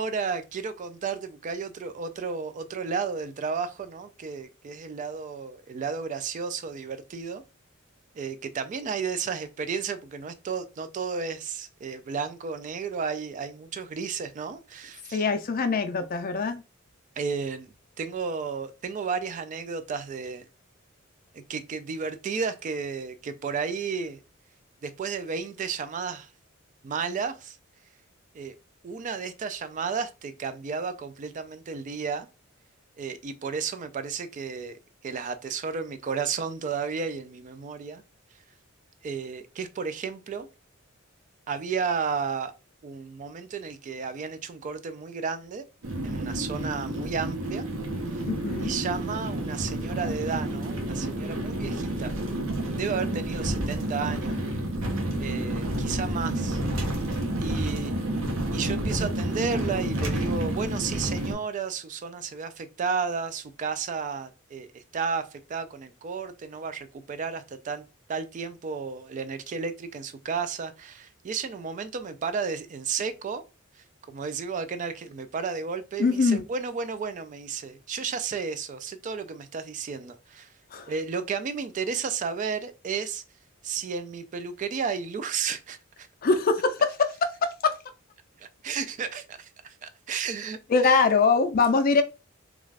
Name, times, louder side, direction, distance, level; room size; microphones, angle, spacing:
voice 1, 0.0-7.4 8.2-15.2 17.2-20.4 21.3-24.2 24.8-26.3 26.8-27.6 28.3-28.5 28.8-32.3 33.0-34.8 35.0-38.0 39.0-40.5 41.5-42.5 42.8-45.6 46.0-47.7 48.6-52.1 52.8-54.3 55.2-56.6 57.4-57.9 58.5-67.8 68.1-73.4 74.1-80.5 80.9-83.2 83.6-86.1 88.4-91.0, right 5 dB, 40° right, 0.3 m, -33 dB
voice 2, 15.1-16.6 48.3-48.7 76.0-76.4 80.7-80.9 86.2-87.8 90.7-92.0, left 4 dB, 45° left, 0.4 m, -23 dB
sound 1, 45.8-61.3, right 1 dB, 80° right, 0.8 m, -30 dB
2.4 x 2.3 x 3.2 m
head